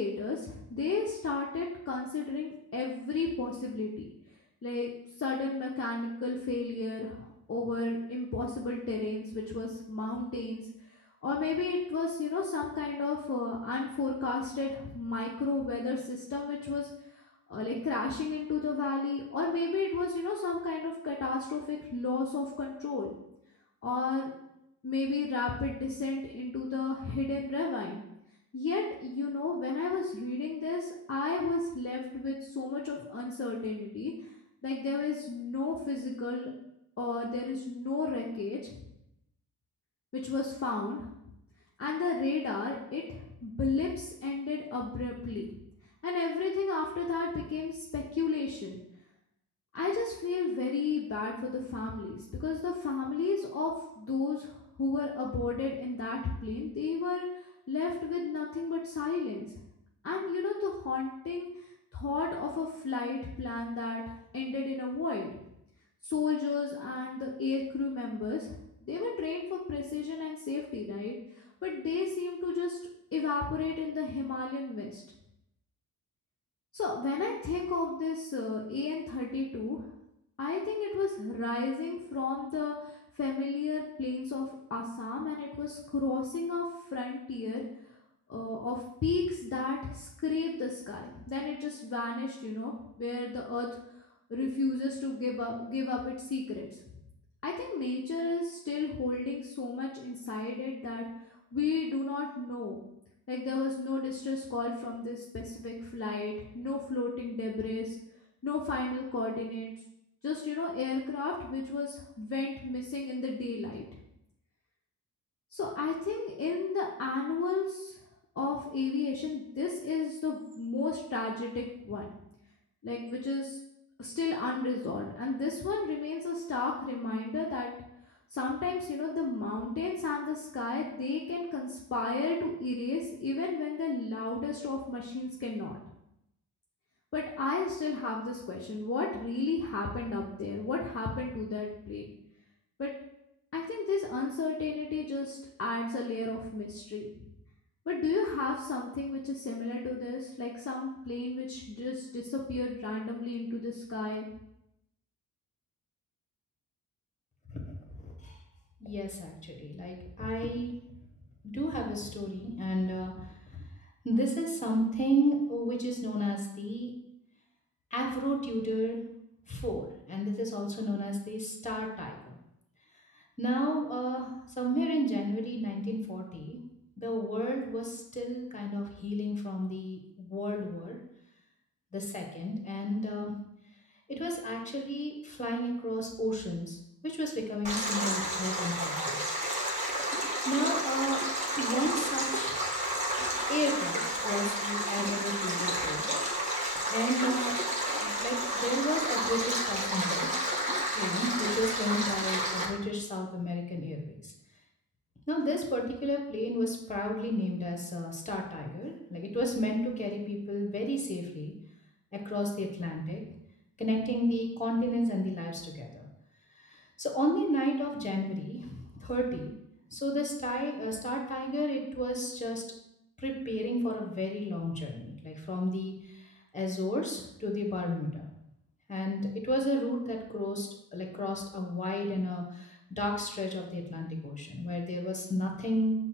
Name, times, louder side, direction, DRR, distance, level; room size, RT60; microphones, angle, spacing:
voice 1, 0.0-4.1 4.6-4.9 5.2-10.6 11.2-16.9 17.5-23.1 23.8-24.3 24.8-28.0 28.5-34.1 34.6-36.5 37.0-38.6 40.1-41.1 41.8-45.4 46.0-48.8 49.7-57.2 57.7-59.5 60.0-61.5 61.9-64.0 64.3-65.3 66.0-68.6 68.8-72.8 73.1-75.0 76.7-79.8 80.4-84.4 84.7-87.6 88.3-92.7 93.0-93.7 94.3-96.8 97.4-101.0 101.5-102.8 103.3-108.0 108.4-109.7 110.2-113.8 115.5-118.0 118.4-122.1 122.8-123.6 124.0-127.7 128.3-135.7 137.1-142.0 142.8-142.9 143.5-147.1 147.9-154.3, left 3 dB, 35° left, -2 dB, 0.7 m, -33 dB
voice 2, 158.8-160.7 161.4-163.1 164.0-166.9 167.9-169.0 169.5-172.4 173.4-176.6 177.0-181.0 181.9-183.3 184.1-186.8 187.0-189.2 190.4-191.2 191.6-192.6 193.5-196.0 196.9-197.5 198.0-200.3 200.9-204.3 205.3-211.5 212.2-213.2 213.8-216.1 216.7-219.5 219.9-222.6 223.2-225.9 226.5-228.3 228.9-235.9, equal, 20° left, 2 dB, 1.1 m, -32 dB
Stream, 187.6-202.7, equal, 20° right, 1.1 m, -31 dB
5.6 x 2.0 x 4.2 m, 0.81 s
cardioid pair, 55°, 38 cm